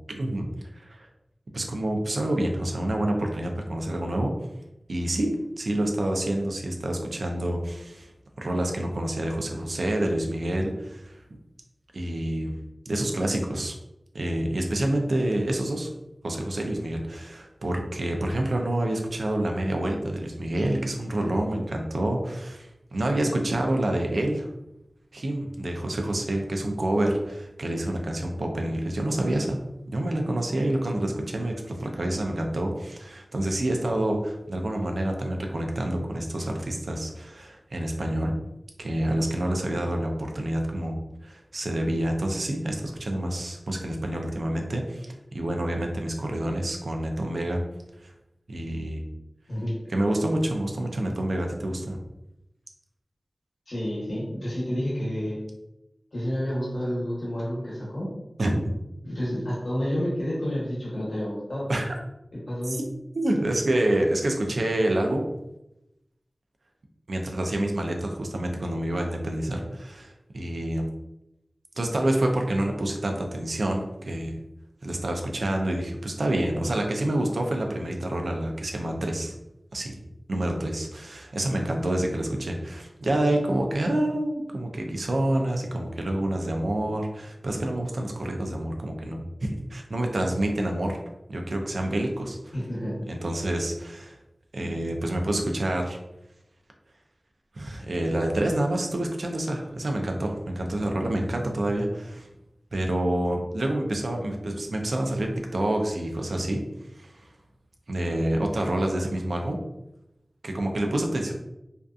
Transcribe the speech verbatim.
Ujú. Pues como pues algo bien, o sea, una buena oportunidad para conocer algo nuevo. Y sí, sí lo he estado haciendo, sí he estado escuchando rolas que no conocía de José José, de Luis Miguel y de esos clásicos. Eh, y especialmente esos dos, José José y Luis Miguel. Porque, por ejemplo, no había escuchado La Media Vuelta de Luis Miguel, que es un rolón, me encantó. No había escuchado la de él, Him, de José José, que es un cover que le hizo una canción pop en inglés. Yo no sabía esa. Yo me la conocía y cuando la escuché me explotó la cabeza, me encantó. Entonces sí he estado de alguna manera también reconectando con estos artistas en español, que a los que no les había dado la oportunidad como se debía. Entonces sí, he estado escuchando más música en español últimamente. Y bueno, obviamente mis corridones con Neton Vega. Y que me gustó mucho, me gustó mucho Neton Vega. ¿A ti te gusta? Sí, sí. Yo sí te dije que, que sí me había gustado el último álbum que sacó. Pues hasta donde yo me quedé, tú me habías dicho que no te había gustado. ¿Qué pasó ahí? Es que, es que escuché el álbum mientras hacía mis maletas, justamente cuando me iba a independizar. Y entonces tal vez fue porque no le puse tanta atención que le estaba escuchando y dije, pues está bien. O sea, la que sí me gustó fue la primerita rola, la que se llama tres, así, número tres. Esa me encantó desde que la escuché. Ya de ahí como que, ah, como que quizonas y como que luego unas de amor. Pero es que no me gustan los corridos de amor, como que no. No me transmiten amor. Yo quiero que sean bélicos. Entonces, eh, pues me puse a escuchar eh, la de tres, nada más estuve escuchando esa. Esa me encantó, me encantó esa rola, me encanta todavía. Pero luego me empezó, me, empe- me empezaron a salir TikToks y cosas así, de otras rolas de ese mismo álbum, que como que le puse atención.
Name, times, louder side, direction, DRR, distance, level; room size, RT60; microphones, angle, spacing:
voice 1, 0.2-0.5 0.7-1.1 1.5-4.3 4.9-5.3 5.6-8.1 8.4-11.2 11.9-12.5 12.9-13.7 14.1-15.9 16.2-24.5 25.1-29.6 29.9-38.3 38.8-47.6 48.0-48.1 48.5-49.1 49.9-52.0 58.4-58.7 61.7-61.9 62.7-62.8 63.2-65.2 67.1-70.9 71.8-74.4 74.8-79.3 79.7-80.0 80.3-91.0 91.3-92.5 93.1-94.2 94.5-96.0 97.5-102.3 102.7-106.6 106.9-107.3 107.9-109.6 110.4-111.3, right 1 dB, 80° right, 2 dB, 0.4 m, -27 dB
voice 2, 53.7-55.4 56.1-58.1 59.0-61.7 62.3-62.8 92.5-93.0, equal, 75° left, -7 dB, 0.9 m, -30 dB
2.6 x 2.3 x 2.3 m, 0.90 s
wide cardioid pair, 70°, 0 cm